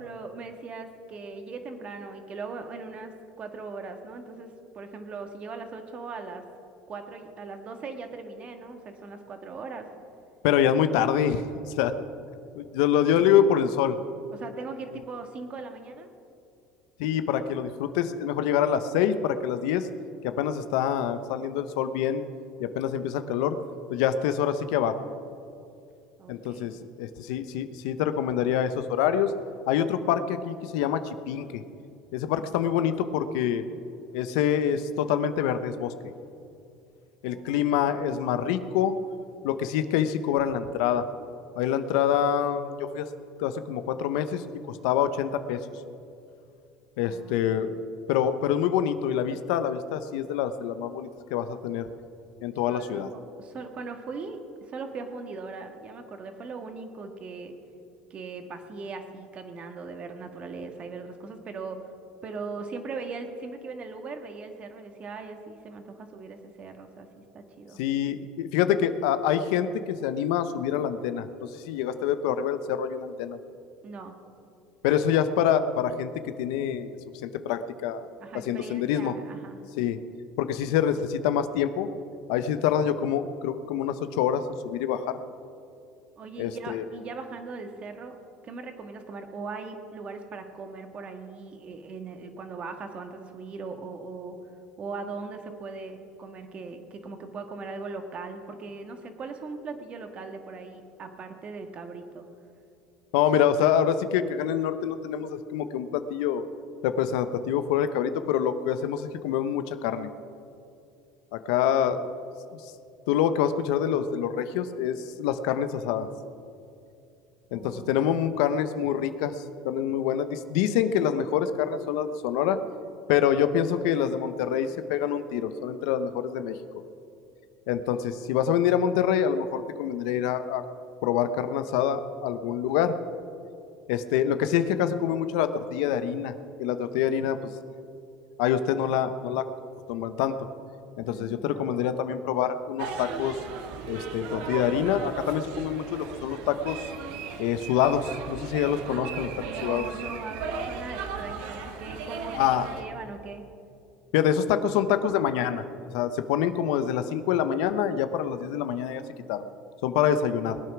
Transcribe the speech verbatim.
Me decías que llegue temprano y que luego en unas cuatro horas, ¿no? Entonces, por ejemplo, si llego a las ocho, a las cuatro, a las doce ya terminé, ¿no? O sea, son las cuatro horas. Pero ya es muy tarde, o sea, yo lo, yo lo digo por el sol. O sea, ¿tengo que ir tipo cinco de la mañana? Sí, para que lo disfrutes, es mejor llegar a las seis para que a las diez, que apenas está saliendo el sol bien y apenas empieza el calor, pues ya estés ahora sí que abajo. Entonces, este, sí, sí, sí te recomendaría esos horarios. Hay otro parque aquí que se llama Chipinque. Ese parque está muy bonito porque ese es totalmente verde, es bosque. El clima es más rico, lo que sí es que ahí sí cobran la entrada. Ahí la entrada, yo fui hace como cuatro meses y costaba ochenta pesos. Este, pero, pero es muy bonito y la vista, la vista sí es de las, de las más bonitas que vas a tener en toda la ciudad. Cuando fui, solo fui a Fundidora, ya me acordé, fue lo único que, que paseé así caminando, de ver naturaleza y ver otras cosas, pero, pero siempre veía, el, siempre que iba en el Uber veía el cerro y decía, ay, así se me antoja subir ese cerro, o sea, sí está chido. Sí, fíjate que a, hay gente que se anima a subir a la antena, no sé si llegaste a ver, pero arriba del cerro hay una antena. No. Pero eso ya es para, para gente que tiene suficiente práctica ajá, haciendo senderismo. Ajá. Sí, porque sí se necesita más tiempo. Ahí sí tarda yo como, creo que como unas ocho horas en subir y bajar. Oye, este... ya, y ya bajando del cerro, ¿qué me recomiendas comer? ¿O hay lugares para comer por ahí en el, cuando bajas o antes de subir? ¿O, o, o a dónde se puede comer que, que como que pueda comer algo local? Porque no sé, ¿cuál es un platillo local de por ahí aparte del cabrito? No, mira, o sea, ahora sí que acá en el norte no tenemos así como que un platillo representativo fuera del cabrito, pero lo que hacemos es que comemos mucha carne. Acá, tú lo que vas a escuchar de los, de los regios es las carnes asadas. Entonces tenemos carnes muy ricas, carnes muy buenas. Dicen que las mejores carnes son las de Sonora, pero yo pienso que las de Monterrey se pegan un tiro, son entre las mejores de México. Entonces, si vas a venir a Monterrey, a lo mejor te convendría ir a, a probar carne asada a algún lugar. Este, lo que sí es que acá se come mucho la tortilla de harina, y la tortilla de harina, pues, ahí usted no la, no la acostumbra tanto. Entonces, yo te recomendaría también probar unos tacos este, de tortilla de harina. Acá también se comen mucho lo que son los tacos eh, sudados. No sé si ya los conozcan, los tacos sudados. Ah. Fíjate, esos tacos son tacos de mañana, o sea, se ponen como desde las cinco de la mañana y ya para las diez de la mañana ya se quitaron, son para desayunar.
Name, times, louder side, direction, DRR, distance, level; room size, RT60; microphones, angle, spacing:
voice 1, 0.0-6.4 6.9-9.9 14.3-16.1 26.2-26.7 37.2-37.8 47.0-47.8 52.7-57.5 58.1-61.9 62.2-67.8 73.8-74.1 78.2-79.7 86.2-88.2 88.4-94.4 94.8-102.2 117.5-118.1 141.0-141.9 149.4-153.4, right 4 dB, 35° right, 6 dB, 1.7 m, -39 dB
voice 2, 10.4-11.4 11.8-12.0 12.6-14.0 17.0-19.9 20.2-22.2 22.6-23.6 23.9-25.0 26.3-29.3 29.7-31.6 32.1-33.6 34.1-35.9 37.2-39.0 39.4-41.1 41.6-43.1 43.4-45.7 47.0-47.7 48.1-51.9 52.4-53.1 67.8-73.4 74.8-76.1 76.4-77.0 77.2-78.1 78.5-79.1 79.8-80.0 80.4-81.9 82.3-85.2 86.4-86.8 103.1-106.4 106.8-110.1 111.3-112.1 113.1-116.1 117.5-122.6 123.1-126.6 127.7-130.6 131.0-133.0 133.9-136.3 136.6-137.5 138.4-139.5 139.9-140.4 141.0-143.4 143.9-146.9 147.4-149.3 149.6-149.9 152.3-152.7 154.1-155.6 155.9-159.0 159.3-159.5 159.8-160.6, left 9 dB, 85° left, 11 dB, 0.8 m, -26 dB
sound 1, 142.8-152.8, right 5 dB, 75° right, 1.5 m, -37 dB
20.5 x 9.3 x 6.1 m, 2.6 s
supercardioid pair, 120°, 3 cm